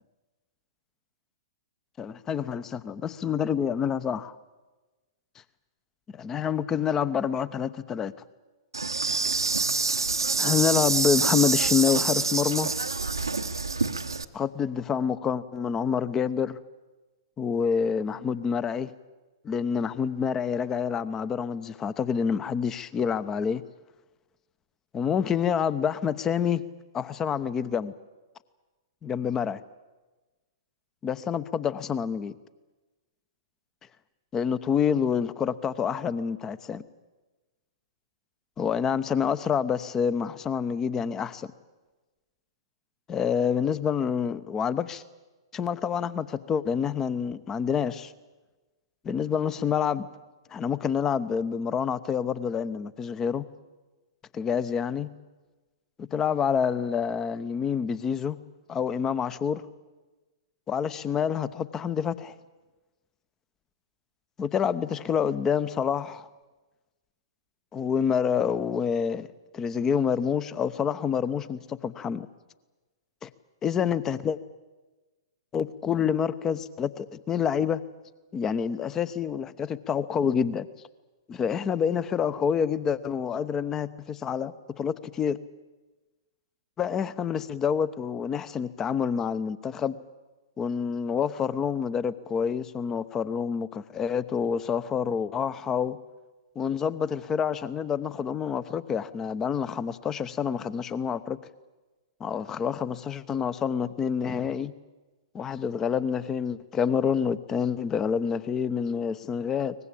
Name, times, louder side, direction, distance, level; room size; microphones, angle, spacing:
voice 1, 2.0-4.4 6.1-8.1 10.4-12.7 14.3-16.6 17.4-18.9 19.4-23.6 24.9-26.6 26.9-27.9 29.0-29.6 31.0-32.3 34.3-36.8 38.6-41.5 43.1-45.0 45.5-48.1 49.0-50.1 50.5-53.5 54.3-55.1 56.0-58.4 58.7-59.6 60.7-62.3 64.4-66.3 67.7-69.3 69.5-72.3 73.2-73.3 73.6-74.4 75.5-77.8 78.3-80.7 81.3-85.4 86.8-90.0 90.6-96.0 96.5-101.4 102.2-104.7 105.3-109.7, left 7 dB, 20° left, 0.9 m, -27 dB
Insect, 8.7-14.2, right 4 dB, 80° right, 1.0 m, -26 dB
23.5 x 20.0 x 8.6 m
figure-of-eight pair, 110°, 2 cm